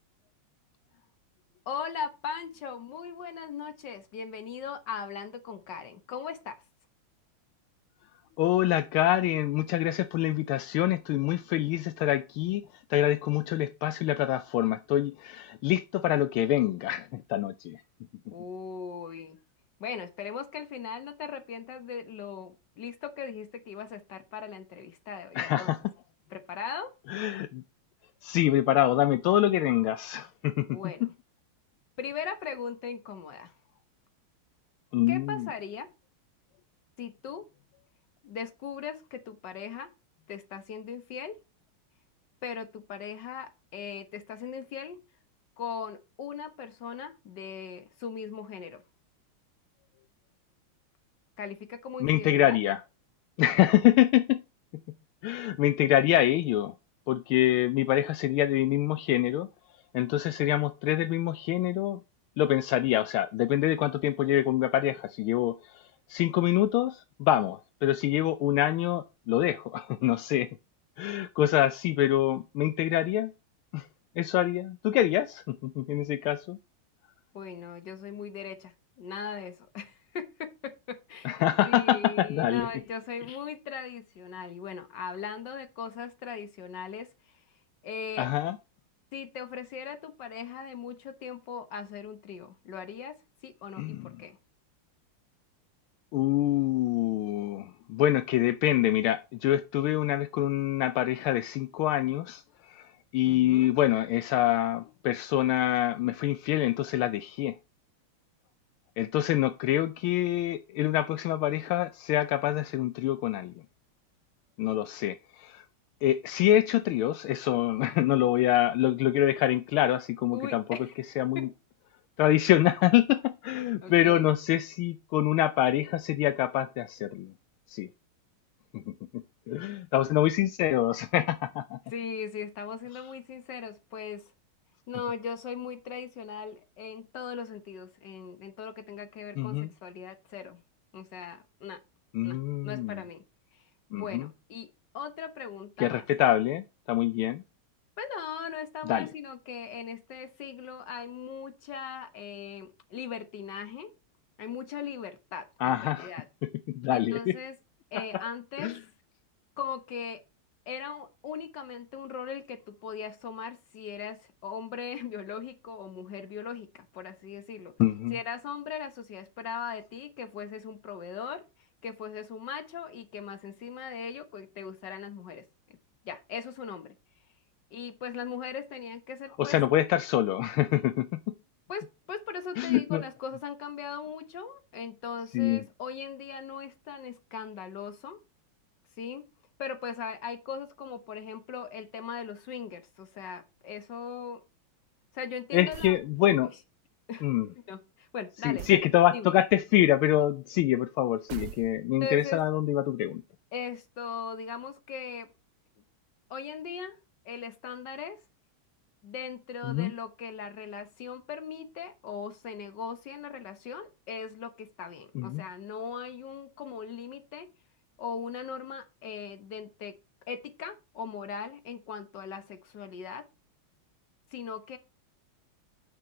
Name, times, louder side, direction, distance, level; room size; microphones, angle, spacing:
voice 1, 1.7-6.6 18.3-19.4 19.8-25.7 26.3-26.9 30.6-31.1 32.0-33.5 35.1-35.9 37.0-37.5 38.2-39.9 40.3-41.4 42.4-45.0 45.6-48.8 51.4-52.6 77.3-81.4 81.6-87.4 87.8-88.3 89.1-93.2 93.4-94.4 103.3-103.7 120.3-120.9 121.4-121.5 123.8-124.3 131.9-134.3 134.9-140.6 140.9-141.8 142.2-142.4 142.6-143.2 143.5-143.6 143.9-144.7 144.9-146.1 148.0-153.9 154.4-156.3 156.9-157.6 157.9-158.8 159.6-160.2 160.7-167.7 168.1-171.4 171.8-175.8 176.0-177.0 177.7-179.6 181.7-188.2 189.0-189.2 189.6-194.4 195.1-196.0 197.1-197.3 197.7-198.8 199.1-199.3 202.0-202.4 203.5-205.3 206.3-207.0 207.3-208.2 209.0-217.5 218.0-219.9 220.3-223.2 224.3-224.8, left 7 dB, 60° left, 1.8 m, -39 dB
voice 2, 8.4-12.6 12.9-17.8 25.3-25.8 27.1-27.6 28.2-31.1 34.9-35.5 52.0-52.8 53.4-54.4 55.2-56.7 57.1-59.5 59.9-62.0 62.4-70.5 71.0-73.3 73.7-73.9 74.2-76.6 81.2-82.7 83.3-83.4 88.2-88.6 93.8-94.1 96.1-107.6 109.0-113.5 114.6-115.7 116.0-120.6 121.2-121.5 122.2-127.3 127.7-127.9 128.7-131.8 139.4-139.7 142.1-143.0 143.9-144.3 145.8-147.4 148.8-149.1 155.6-156.1 156.4-157.3 157.9-158.2 158.6-158.8 167.8-168.2 179.4-181.3 182.6-183.0 185.3-185.6 195.5-196.5 197.2-197.5 198.4-203.2 209.6-209.9 215.1-215.4, left 14 dB, 85° left, 1.4 m, -26 dB
sound 1, 195.7-196.1 198.6-198.9 201.3-202.1, right 12 dB, 80° right, 0.8 m, -42 dB
8.8 x 6.1 x 4.1 m
omnidirectional pair, 2.3 m